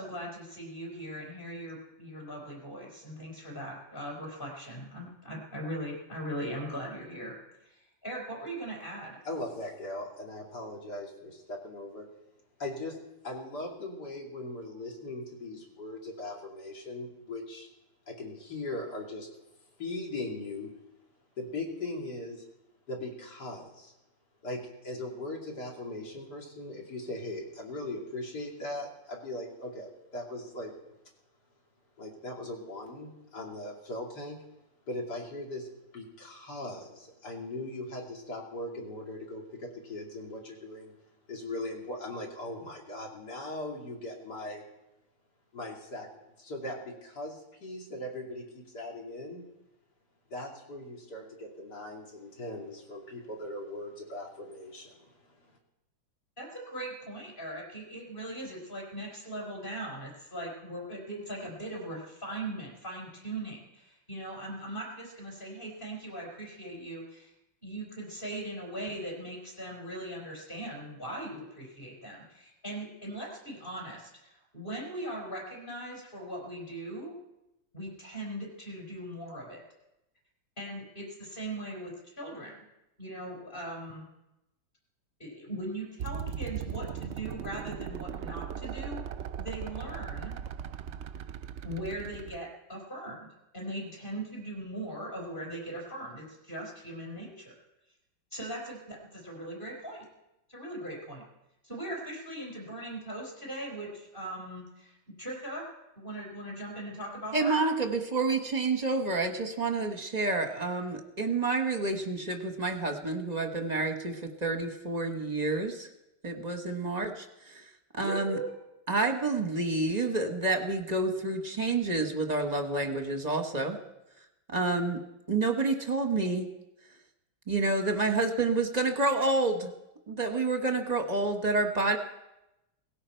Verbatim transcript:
So glad to see you here and hear your your lovely voice. And thanks for that uh, reflection. I'm, I, I really, I really am glad you're here. Eric, what were you going to add? I love that, Gail, and I apologize for stepping over. I just, I love the way when we're listening to these words of affirmation, which I can hear are just feeding you. The big thing is the because. Like, as a words of affirmation person, if you say, hey, I really appreciate that, I'd be like, okay, that was like, like that was a one on the fill tank. But if I hear this because I knew you had to stop work in order to go pick up the kids and what you're doing is really important, I'm like, oh my God, now you get my, my sac. So that because piece that everybody keeps adding in, that's where you start to get the nines and tens from people that are words of affirmation. That's a great point, Eric. It, it really is. It's like next level down. It's like we're, it's like a bit of refinement, fine tuning. You know, I'm, I'm not just going to say, hey, thank you, I appreciate you. You could say it in a way that makes them really understand why you appreciate them. And, and let's be honest, when we are recognized for what we do, we tend to do more of it. And it's the same way with children. You know, um, when you tell kids what to do rather than what not to do, they learn where they get affirmed. And they tend to do more of where they get affirmed. It's just human nature. So that's a, that's a really great point. It's a really great point. So we're officially into Burning Toast today, which um, Trisha, want to want to jump in and talk about hey, that? Hey, Monica, before we change over, I just wanted to share, um, in my relationship with my husband, who I've been married to for thirty-four years, it was in March, um, I believe that we go through changes with our love languages also. Um, nobody told me, you know, that my husband was going to grow old, that we were going to grow old, that our body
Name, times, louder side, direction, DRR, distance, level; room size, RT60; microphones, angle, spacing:
voice 1, 0.0-7.4 7.6-9.2 56.4-67.3 67.6-77.1 77.7-79.6 80.6-82.6 83.0-84.1 85.2-89.1 89.4-90.4 91.6-93.3 93.5-97.5 98.3-100.1 100.5-101.2 101.6-105.7 105.9-107.6 118.0-118.6, right 1 dB, 25° left, -2 dB, 4.8 m, -39 dB
voice 2, 9.2-12.1 12.6-13.0 13.2-17.7 18.1-19.3 19.8-20.7 21.4-22.4 22.9-23.9 24.4-30.7 32.0-34.4 34.9-40.9 41.3-44.6 45.5-46.1 46.4-49.5 50.3-55.5, left 2 dB, 60° left, -1 dB, 3.4 m, -39 dB
sound 1, 86.0-92.4, right 8 dB, 90° right, 0.6 m, -38 dB
voice 3, 107.3-115.9 116.2-117.6 117.9-118.4 118.9-123.8 124.5-125.0 125.3-126.5 127.5-129.7 130.1-132.0, right 3 dB, 25° right, 4 dB, 1.1 m, -29 dB
18.0 x 16.5 x 4.5 m, 0.92 s
omnidirectional pair, 2.1 m